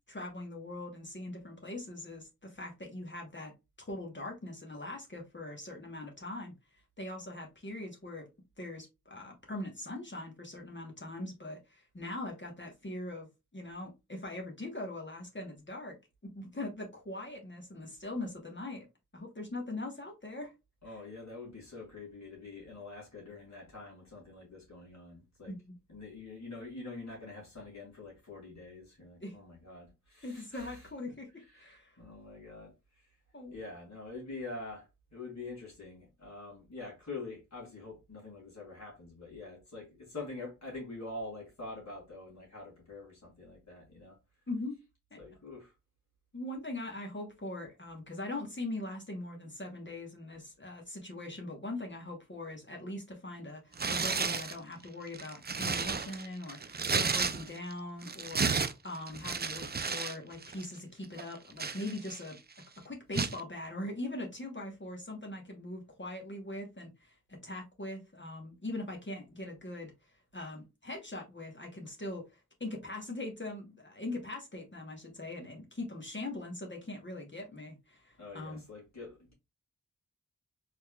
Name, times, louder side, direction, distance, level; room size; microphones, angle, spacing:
voice 1, 0.0-3.5 3.8-6.5 7.0-8.3 8.6-16.0 16.2-18.9 19.1-20.5 20.9-21.0 25.5-25.8 29.2-29.3 30.2-32.0 33.3-33.6 44.5-44.8 45.1-45.2 46.3-58.5 58.8-62.4 62.8-69.9 70.3-78.6, left 2 dB, 40° left, 1.1 m, -41 dB
voice 2, 20.8-25.5 25.9-30.9 31.4-33.0 33.5-44.2 45.2-45.7 78.2-79.3, left 3 dB, 60° left, 2.0 m, -45 dB
Tearing, 53.7-54.6 55.1-57.7 58.0-60.2 60.4-60.7 61.2-62.3 63.1-63.4, right 5 dB, 35° right, 0.4 m, -33 dB
4.1 x 3.3 x 2.3 m
wide cardioid pair, 60°, 31 cm